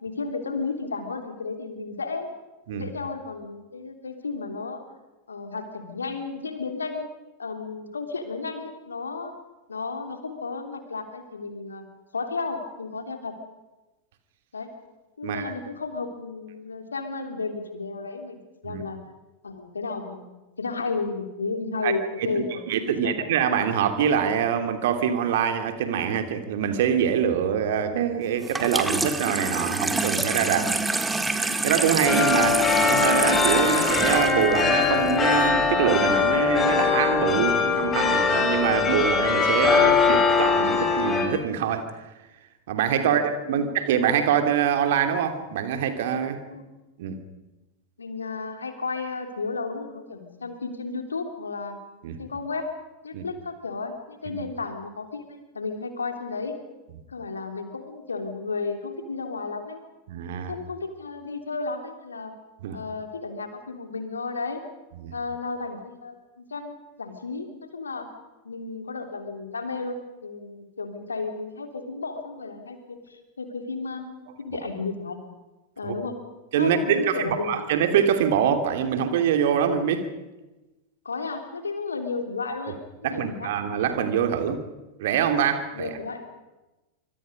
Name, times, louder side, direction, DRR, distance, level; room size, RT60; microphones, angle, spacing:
voice 1, 0.0-2.3 2.7-4.8 5.3-7.1 7.4-9.3 9.7-11.9 12.1-13.3 14.5-14.7 15.2-19.0 19.4-20.3 20.6-22.6 23.0-23.3 32.4-32.6 43.0-43.2 43.5-43.6 46.5-46.6 48.0-51.8 52.2-52.7 53.0-56.6 57.1-59.8 60.5-62.3 62.7-64.6 65.1-68.1 68.4-75.2 75.8-76.2 76.6-77.6 81.0-83.5 85.7-86.3, left 4 dB, 75° left, 5 dB, 3.2 m, -33 dB
voice 2, 15.2-15.5 18.6-18.8 21.8-21.9 22.2-22.3 22.7-30.7 31.6-41.9 42.7-46.4 47.0-47.2 52.0-52.1 53.1-53.2 54.3-54.4 60.1-60.5 62.6-62.8 65.0-65.1 75.8-75.9 76.5-80.0 83.0-84.6 85.0-85.9, right 8 dB, 55° right, 7 dB, 2.8 m, -24 dB
Water tap faucet / Sink (filling or washing), 28.4-35.5, right 3 dB, 10° right, 2.0 m, -27 dB
sound 1, 32.0-41.2, left 5 dB, 20° left, 5.7 m, -21 dB
26.0 x 25.0 x 5.3 m, 1.1 s
figure-of-eight pair, 90°, 0 cm